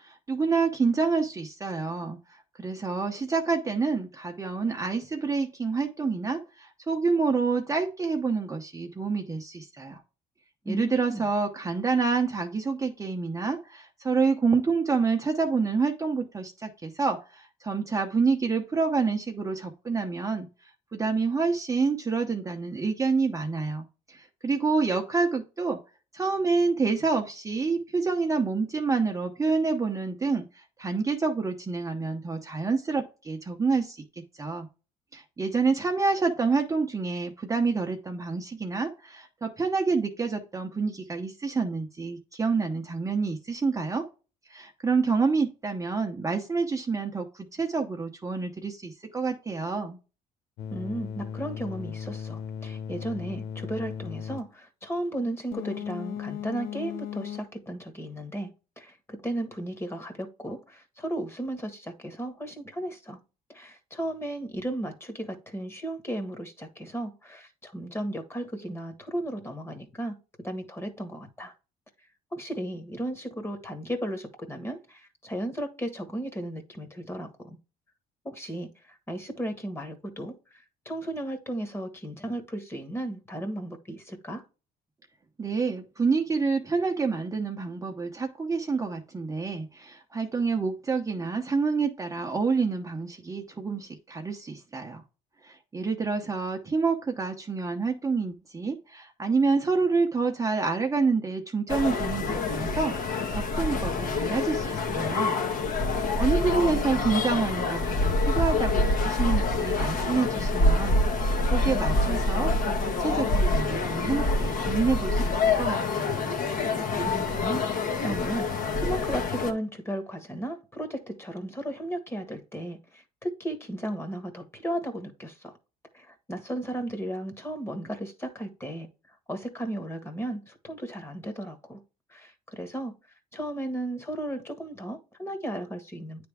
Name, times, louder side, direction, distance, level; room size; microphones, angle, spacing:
voice 1, 0.0-10.0 10.7-20.5 20.9-25.8 26.1-34.0 34.4-34.7 35.1-44.0 44.5-50.0 85.4-95.0 95.4-105.3 106.2-116.2, right 4 dB, 20° right, 0.8 m, -28 dB
voice 2, 10.6-11.3 50.7-58.5 58.8-63.2 63.5-71.5 72.3-77.5 78.2-84.4 117.0-125.5 125.9-131.8 132.1-132.9 133.3-136.3, right 1 dB, 15° left, 1.4 m, -35 dB
sound 1, 50.6-54.5 55.5-57.4, left 8 dB, 70° left, 0.6 m, -36 dB
sound 2, 101.7-119.5, left 2 dB, 55° left, 1.3 m, -26 dB
9.4 x 3.4 x 3.4 m
cardioid pair, 110°, 17 cm